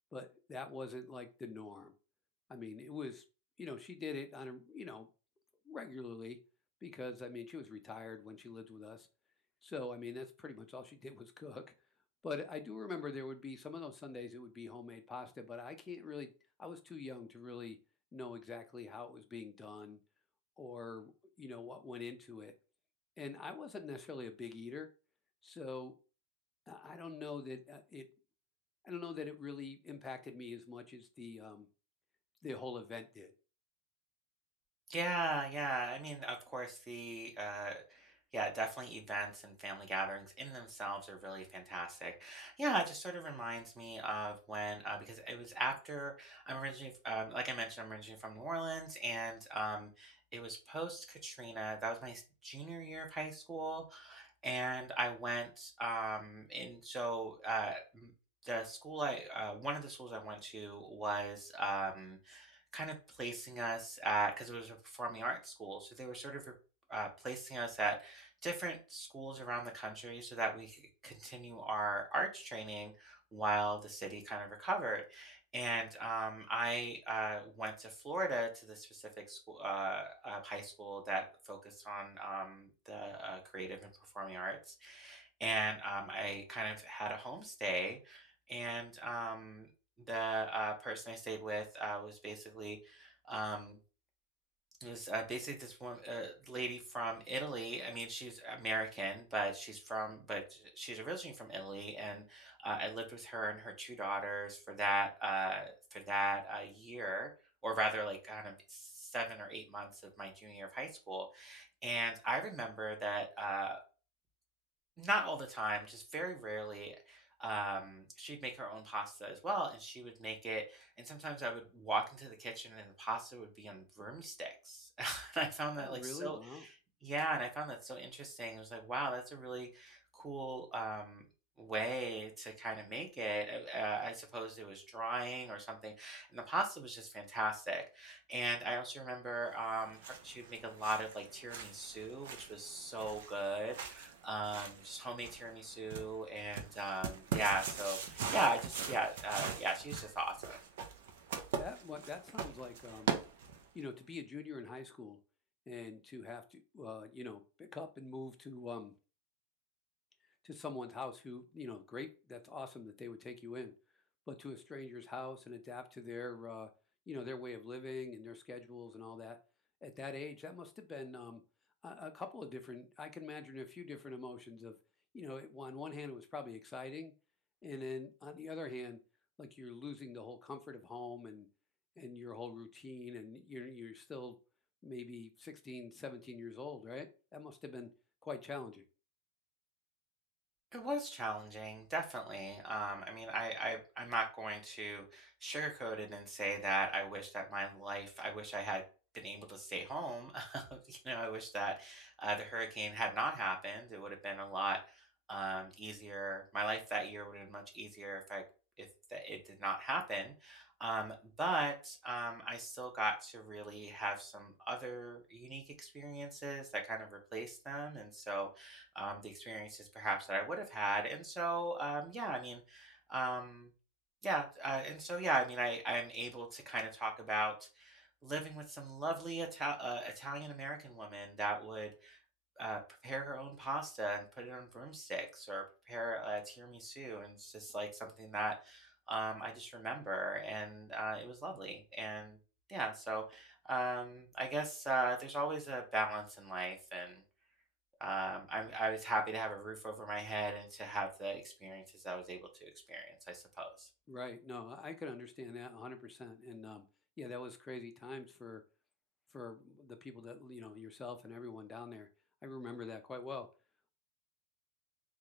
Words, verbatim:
but that wasn't like the norm. I mean, it was, you know, she did it on a, you know, regularly because, I mean, she was retired when she lived with us. So, I mean, that's pretty much all she did was cook. But I do remember there would be some of those Sundays it would be homemade pasta, but I can't really, I was too young to really know exactly how it was being done or, you know, what went into it. And I wasn't necessarily a big eater. So I don't know that uh, it, I don't know that it really impacted me as much as the, um, the whole event did. Yeah, yeah. I mean, of course, the uh, yeah, definitely events and family gatherings in themselves are really fantastic. Yeah, it just sort of reminds me of when uh, because it was after I'm originally um, like I mentioned, I'm originally from New Orleans, and um, it was post Katrina. That was my s- junior year of high school, and I went um, and so uh, m- the school I uh, one of the schools I went to was. Um, kind of placing us at because it was a performing arts school, so they were sort of uh, placing us at different schools around the country so that we could continue our arts training while the city kind of recovered. And um, I uh, went to Florida to the specific school, uh, uh, high school that focused on um, the uh, creative and performing arts, and um, I kind of had a homestay, and um, the uh, person I stayed with uh, was basically um, it was uh, basically this one uh, lady from Italy. I mean, she's American, but she's from but she's originally from Italy, and uh, I lived with her and her two daughters for that uh, for that uh, year, or rather, like kind of seven or eight months of my junior year of high school. And I remember that. Uh, not all the time, just very rarely. Um, she'd make her own pasta as well, and she would make it. And sometimes I would walk into the kitchen, and the pasta would be on broomsticks. And I found that Oh, like really? so, Wow. yeah, and I found that so interesting. It was like, wow, that's a really cool um, way to kind of make it. Uh, uh, I suppose it was drying or something, and the pasta was just fantastic. And I also remember um, her- she would make a lot of like tiramisu, which was so good, um, just homemade tiramisu, and um, yeah, so yeah, I just yeah, uh, yeah, she's just awesome. That what that sounds like, um, you know, to be a junior in high school and to have to, uh, you know, pick up and move to um, to someone's house who, you know, great. That's awesome that they would take you in, but to a stranger's house and adapt to their, uh, you know, their way of living and their schedules and all that. At that age, that must have been um, a, a couple of different. I can imagine a few different emotions of, you know, it- on one hand it was probably exciting, and then on the other hand, like you're losing the whole comfort of home and and your whole routine, and you're you're still maybe sixteen, seventeen years old, right? That must have been quite challenging. It was challenging, definitely. Um, I mean, I, I I'm not going to sugarcoat it and say that I wish that my life, I wish I had been able to stay home. You know, I wish that uh, the hurricane had not happened. It would have been a lot um, easier. My life that year would have been much easier if I if that it did not happen. Um, but um, I still got to really have some other unique experiences that kind of replaced them, and so um, the experiences perhaps that I would have had. And so, um, yeah, I mean, um, yeah, uh, and so yeah, I mean, I I'm able to kind of talk about living with some lovely Ital- uh, Italian American woman that would uh, prepare her own pasta and put it on broomsticks, or prepare a tiramisu, and it's just like something that um, I just remember, and uh, it was lovely. And yeah, so um, I guess uh, there's always a balance in life, and um, I'm, I was happy to have a roof over my head and to have the experiences I was able to experience, I suppose. Right. No, I I could understand that one hundred percent. And um, yeah, that was crazy times for for the people that, you know, yourself and everyone down there. I remember that quite well.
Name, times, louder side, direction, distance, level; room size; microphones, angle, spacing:
voice 1, 0.1-1.9 2.5-3.2 3.6-5.1 5.7-6.4 6.8-9.1 9.6-11.7 12.2-16.3 16.6-17.8 18.1-20.0 20.6-21.1 21.4-22.5 23.2-24.9 25.4-25.9 26.7-28.1 28.8-31.7 32.4-33.3 125.8-126.7 151.6-153.2 153.7-155.2 155.7-158.9 160.4-163.7 164.3-166.7 167.1-169.4 169.8-171.4 171.8-174.8 175.1-177.1 177.6-179.0 179.4-181.5 182.0-184.4 184.8-187.9 188.2-188.8 254.1-256.8 257.2-258.6 259.3-262.1 262.4-263.5, left 4 dB, 15° left, 0.5 m, -46 dB
voice 2, 34.9-58.1 58.4-66.4 66.9-79.0 79.3-83.9 84.1-89.7 90.1-93.8 94.8-107.3 107.6-113.8 115.0-126.4 127.0-131.2 131.6-150.6 190.7-198.8 199.1-208.4 208.8-223.7 224.2-232.2 232.6-242.4 242.7-247.2 248.0-253.9, right 2 dB, 15° right, 0.8 m, -39 dB
sound 1, 139.6-153.8, right 6 dB, 75° right, 0.7 m, -42 dB
3.6 x 2.4 x 3.1 m
supercardioid pair, 150°, 0 cm